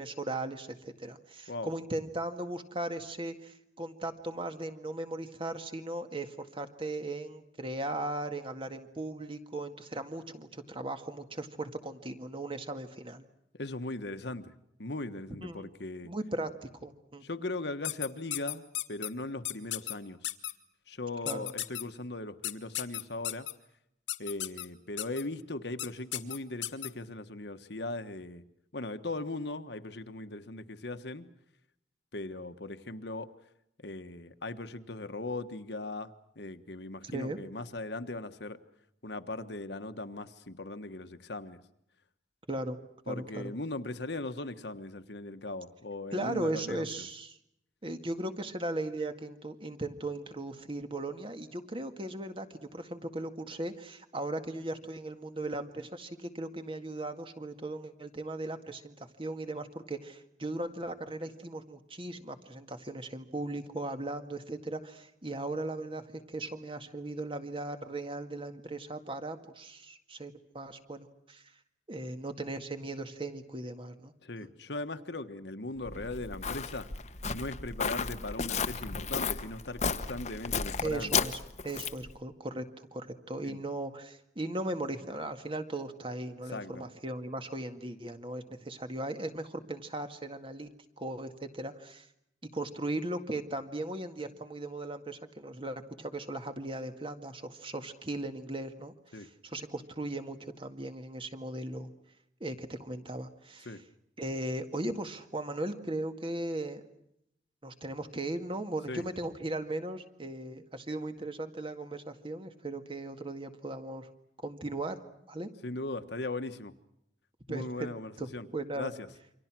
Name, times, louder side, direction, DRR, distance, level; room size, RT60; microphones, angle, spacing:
voice 1, 0.0-13.2 15.4-15.7 16.0-17.2 21.3-21.5 37.0-37.4 42.5-42.8 43.1-43.5 46.1-47.4 47.8-71.5 71.9-74.1 74.4-74.5 80.8-90.7 91.0-92.1 92.5-101.9 102.4-103.8 104.2-106.8 107.6-114.1 114.4-115.0 115.3-115.5 117.5-117.9 118.2-118.9, right 2 dB, 30° right, 7 dB, 1.9 m, -38 dB
voice 2, 13.6-14.5 14.8-16.1 17.2-18.6 18.9-20.3 20.9-23.5 24.2-28.4 28.7-31.3 32.1-33.3 33.8-38.6 39.0-41.6 43.1-46.8 74.2-76.9 77.3-81.2 83.4-83.6 86.5-86.8 99.1-99.3 103.6-103.8 108.9-109.0 115.6-116.7 117.5-118.5 118.7-119.1, left 2 dB, 65° left, 9 dB, 1.5 m, -39 dB
sound 1, 17.8-19.1 19.4-19.9 20.2-20.5 21.3-21.8 22.4-23.5 24.1-24.7 25.0-25.2 25.8-25.9 26.1-26.9, left 14 dB, 85° left, 1.9 m, -34 dB
Walk footsteps, 75.8-82.1, left 5 dB, 40° left, 1.2 m, -34 dB
29.0 x 25.0 x 6.2 m, 0.77 s
head